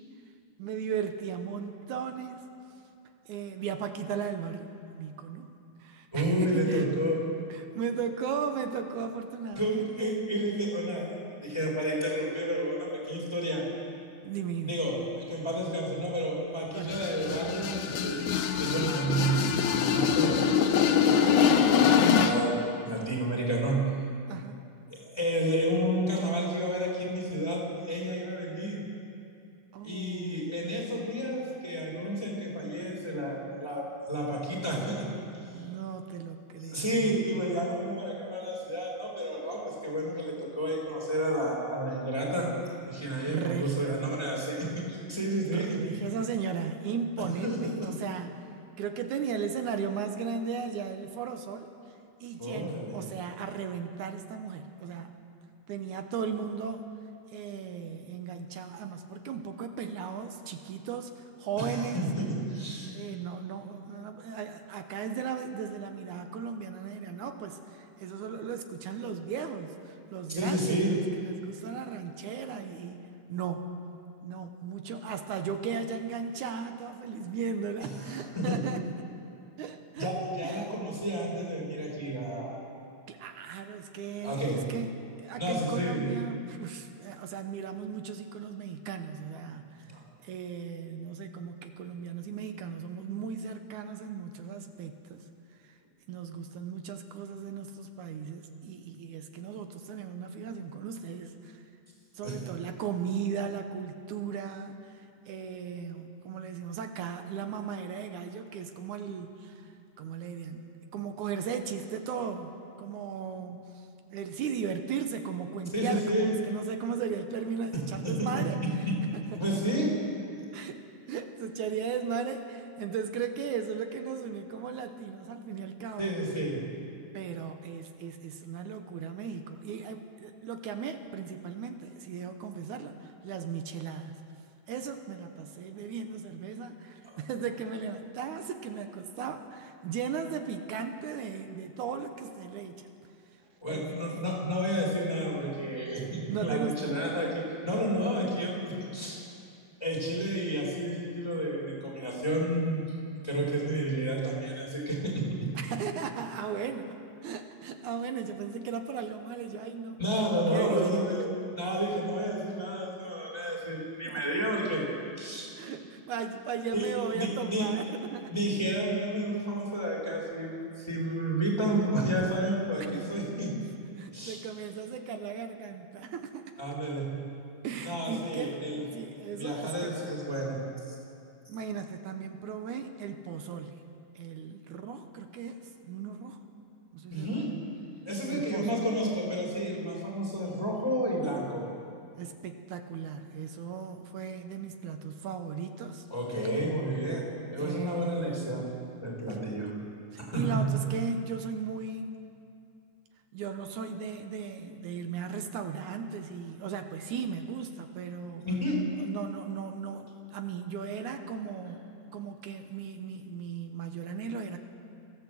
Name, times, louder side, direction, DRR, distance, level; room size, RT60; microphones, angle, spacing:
voice 1, 0.6-2.5 3.3-6.9 7.5-10.2 14.2-14.8 16.7-17.1 24.3-24.6 29.7-30.7 35.5-37.6 43.3-44.0 45.5-48.5 48.8-51.7 52.2-55.2 55.7-56.9 57.3-62.1 62.9-73.8 74.2-78.9 79.6-80.1 80.4-80.8 83.1-84.9 85.2-89.8 90.2-95.2 95.6-95.8 96.1-101.6 102.1-118.6 119.1-119.6 120.5-120.8 121.1-126.1 127.1-134.2 134.7-142.9 143.7-144.2 146.3-147.1 155.6-160.2 160.5-161.0 164.1-164.2 165.6-168.3 172.9-173.0 174.0-176.5 177.6-178.6 178.9-180.6 181.5-183.8 184.2-186.4 186.9-187.4 188.3-188.9 192.1-196.1 197.6-198.4 200.1-202.2 203.3-208.5 209.0-211.8 212.1-214.6, right 6 dB, 85° right, 6 dB, 2.4 m, -37 dB
voice 2, 6.1-7.2 9.5-11.1 11.4-13.6 14.7-22.6 22.8-23.8 24.9-28.8 29.8-35.1 36.6-42.5 42.9-45.8 47.4-47.8 52.4-53.0 61.6-62.9 70.3-70.9 77.8-78.6 80.0-82.6 84.2-84.6 85.4-86.1 89.9-90.0 102.2-102.4 115.7-116.4 117.7-119.0 119.4-119.9 126.0-126.6 137.0-137.1 143.6-147.3 147.6-149.3 149.8-152.9 153.2-155.5 160.0-164.8 165.2-165.6 166.7-167.7 168.3-173.5 174.1-174.4 176.6-177.1 177.8-178.8 179.3-180.6 180.9-181.0 187.1-187.5 188.1-191.6 196.1-197.2 197.5-198.7 199.0-199.7 200.2-200.7 208.4-208.8, right 1 dB, 10° left, -3 dB, 4.2 m, -31 dB
sound 1, 16.8-22.5, left 7 dB, 80° left, 2.4 m, -24 dB
22.5 x 15.5 x 7.8 m, 2.6 s
omnidirectional pair, 3.4 m